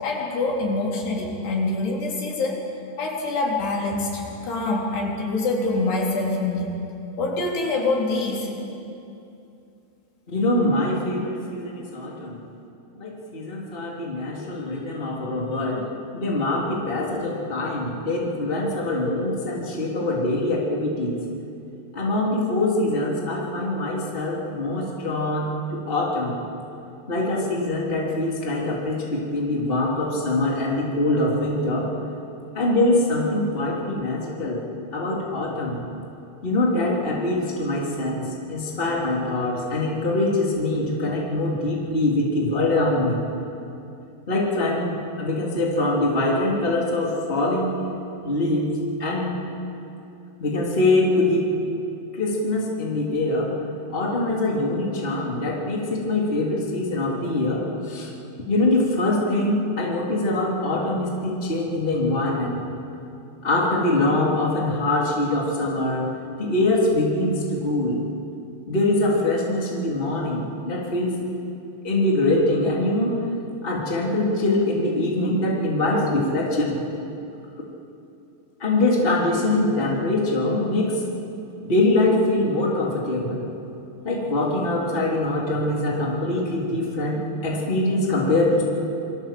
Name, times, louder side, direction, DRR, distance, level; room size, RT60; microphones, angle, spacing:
voice 1, 0.0-2.6 3.0-6.7 7.2-8.5, left 2 dB, 80° left, -2 dB, 5.6 m, -25 dB
voice 2, 10.3-12.4 12.9-21.2 21.9-26.4 27.1-31.9 32.5-34.6 34.9-35.8 36.4-43.2 44.3-47.7 48.2-48.7 49.0-49.4 50.4-51.5 52.1-53.5 53.9-58.1 58.5-62.6 63.4-66.1 66.4-68.0 68.7-71.2 71.8-73.3 73.6-76.8 78.6-81.0 81.6-83.5 84.0-88.6, left 2 dB, 15° left, -2 dB, 3.0 m, -23 dB
28.0 x 21.5 x 7.7 m, 2.7 s
omnidirectional pair, 4.7 m